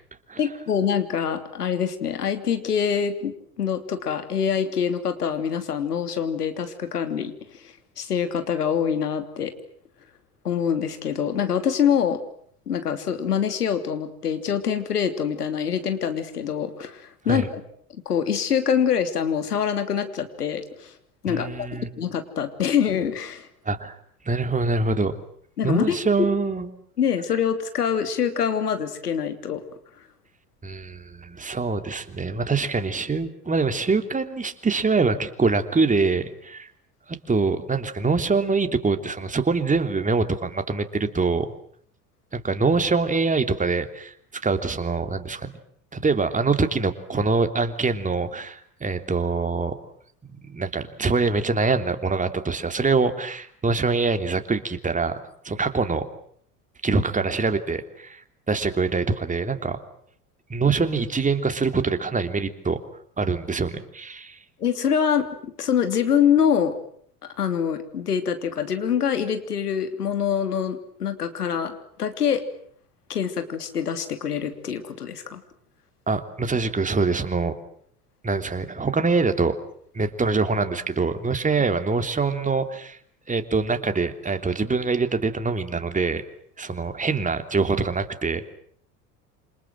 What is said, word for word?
結構なんか、あれですね、アイティー 系のとか エーアイ 系の方は皆さんノーションでタスク管理している方が多いなって思うんですけど、なんか私もなんかそう真似しようと思って一応テンプレートみたいなの入れてみたんですけど、なんかはい。こういっしゅうかんぐらいしたらもう触らなくなっちゃって、うなんかーん。なかったっていう、あ、なるほど、なるほど。なんか毎ノーション、日ね、それを使う習慣をまずつけないと。うーん、そうですね。まあ確かに習、まあでも習慣にしてしまえば結構楽で、あと、なんですか、ノーションのいいところって、その、そこに全部メモとかまとめてると、なんか、ノーション エーアイ とかで使うと、その、なんですかね。例えば、あの時のこの案件の、えっと、なんか、それでめっちゃ悩んだものがあったとしたら、それをノーション エーアイ にざっくり聞いたら、その過去の記録から調べて出してくれたりとかで、なんか、ノーションに一元化することでかなりメリットあるんですよね。え、それはその自分の、あのデータっていうか自分が入れてるものの中からだけ検索して出してくれるっていうことですか？あ、まさしくそうで、その、なんですかね、他の エーアイ だとネットの情報なんですけど、ノーション エーアイ はノーションの、えっと、中で、えっと、自分が入れたデータのみなので、その変な情報とかなくて、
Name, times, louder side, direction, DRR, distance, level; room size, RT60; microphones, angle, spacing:
voice 1, 0.4-9.5 10.4-12.2 12.7-17.6 18.0-20.9 21.2-23.5 25.6-25.9 27.0-29.6 64.6-66.8 67.4-72.4 73.1-75.4, left 8 dB, 75° left, 9 dB, 3.1 m, -25 dB
voice 2, 21.3-21.9 23.6-24.0 24.2-25.2 25.6-26.7 30.6-36.7 37.1-41.5 42.3-44.1 44.4-45.5 45.9-49.7 50.5-55.2 55.4-56.0 56.8-58.2 58.5-59.8 60.5-62.8 63.2-64.4 76.1-77.5 78.2-79.5 79.9-83.0 83.3-86.2 86.6-88.4, right 4 dB, 15° right, 7 dB, 3.1 m, -24 dB
28.0 x 27.5 x 7.7 m, 0.63 s
figure-of-eight pair, 70°, 46 cm